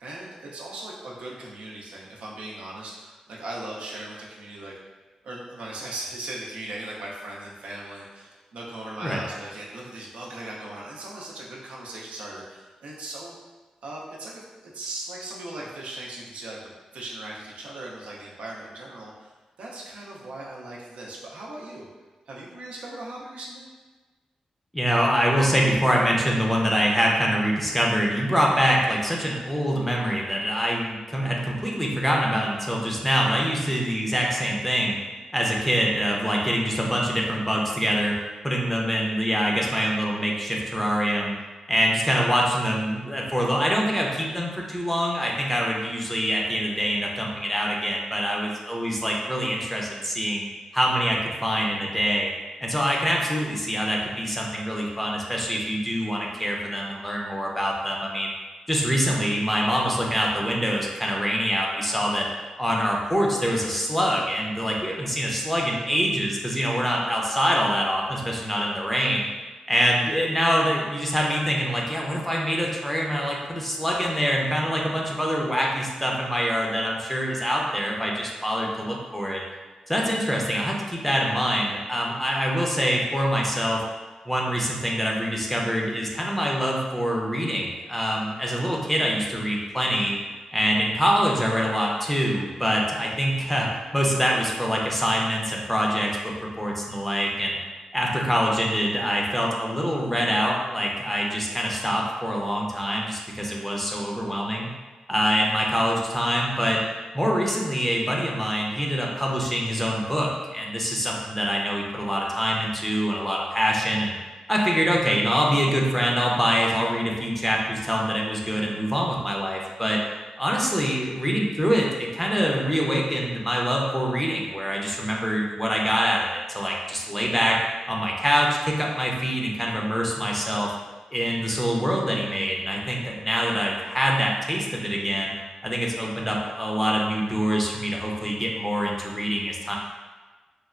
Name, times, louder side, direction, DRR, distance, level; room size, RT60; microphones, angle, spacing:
voice 1, 0.0-4.7 5.2-13.3 13.8-21.9 22.3-23.7, right 2 dB, 80° right, -4 dB, 0.5 m, -38 dB
voice 2, 24.7-35.0 35.3-38.2 38.4-41.3 41.7-50.5 50.7-52.3 52.6-58.3 58.7-62.3 62.6-69.2 69.7-79.4 79.9-83.8 84.3-90.1 90.5-97.6 97.9-104.7 105.1-106.8 107.1-114.1 114.5-120.0 120.4-127.6 127.9-130.7 131.1-135.3 135.6-139.8, equal, 5° left, -2 dB, 0.6 m, -25 dB
3.1 x 2.1 x 2.4 m, 1.3 s
cardioid pair, 50°, 2 cm